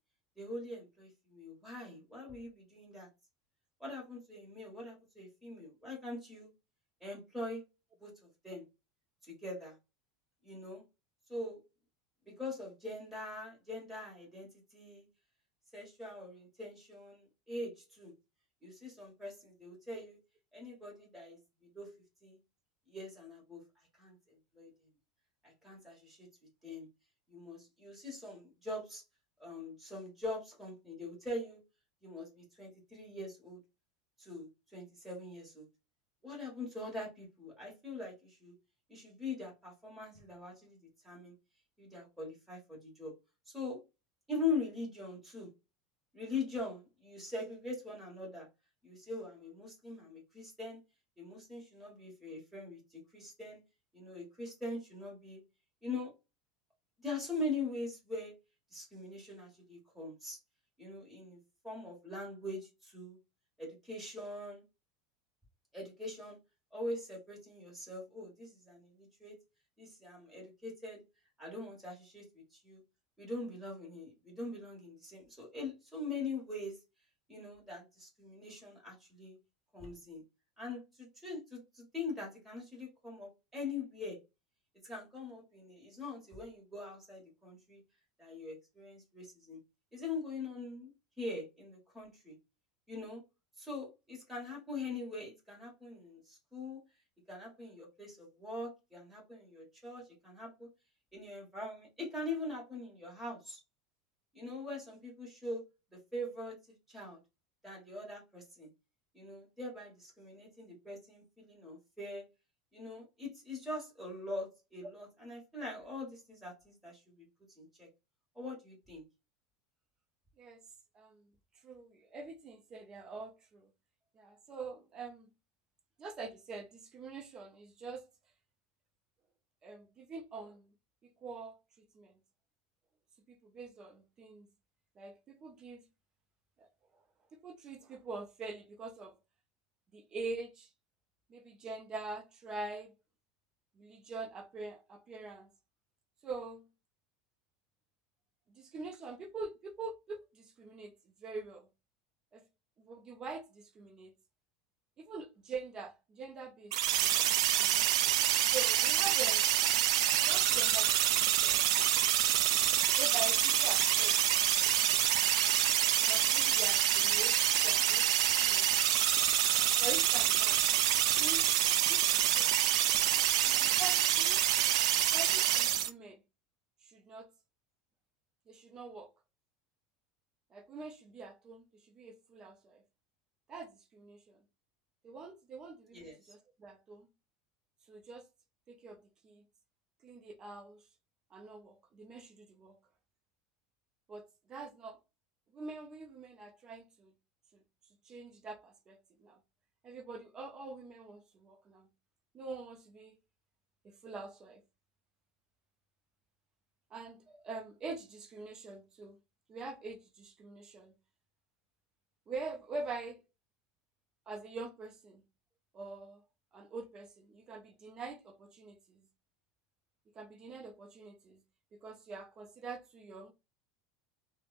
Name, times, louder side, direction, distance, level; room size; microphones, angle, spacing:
voice 1, 0.4-3.1 3.8-6.5 7.0-7.6 8.0-8.1 8.4-8.6 9.2-9.7 10.4-10.8 11.3-11.6 12.3-15.1 15.7-18.1 18.6-20.2 20.5-21.4 21.7-21.9 22.2-22.4 22.9-23.6 24.0-24.7 25.4-26.3 26.6-26.9 27.3-29.0 29.4-31.6 32.0-33.6 34.2-35.7 36.2-38.5 38.9-40.8 41.0-41.3 41.8-43.1 43.5-43.8 44.3-45.5 46.1-48.5 48.8-50.8 51.2-53.6 53.9-55.4 55.8-56.1 57.0-58.3 58.7-60.4 60.8-61.4 61.6-63.2 63.6-64.6 65.7-66.4 66.7-69.4 69.8-71.0 71.4-72.2 72.5-72.8 73.2-76.8 77.3-79.4 79.7-80.2 80.6-84.2 84.8-87.8 88.2-89.6 89.9-90.9 91.2-92.3 92.9-93.2 93.6-96.8 97.3-100.7 101.1-103.6 104.3-106.6 106.9-107.2 107.6-108.7 109.1-112.2 112.7-117.2 117.6-117.9 118.3-119.0 185.9-186.3, left 2 dB, 5° right, 1.3 m, -42 dB
voice 2, 120.9-121.3 121.6-123.7 124.1-125.3 126.0-128.1 129.6-130.7 131.0-132.2 133.3-134.5 135.0-135.8 136.6-136.7 136.9-137.0 137.3-139.2 139.9-140.7 141.3-142.9 143.8-145.5 146.2-146.7 148.5-151.7 152.3-152.4 152.8-154.1 155.0-157.9 158.5-159.5 160.2-161.6 162.9-164.7 166.1-168.7 169.8-170.6 170.9-171.5 171.9-172.5 173.4-174.4 175.0-176.2 176.8-177.3 178.5-179.1 180.5-182.8 183.5-184.4 185.0-187.1 187.9-188.3 188.7-189.4 190.0-190.8 191.3-192.8 194.1-195.0 195.5-197.1 197.5-197.6 198.0-199.4 199.8-201.9 202.3-203.2 203.8-204.6 206.9-209.2 209.5-211.0 212.3-213.2 214.3-215.2 215.7-216.2 216.5-219.1 220.1-221.4 221.7-223.3, right 3 dB, 25° right, 0.5 m, -45 dB
sound 1, 156.7-175.9, right 12 dB, 75° right, 0.3 m, -27 dB
3.2 x 2.1 x 2.4 m
supercardioid pair, 150°, 3 cm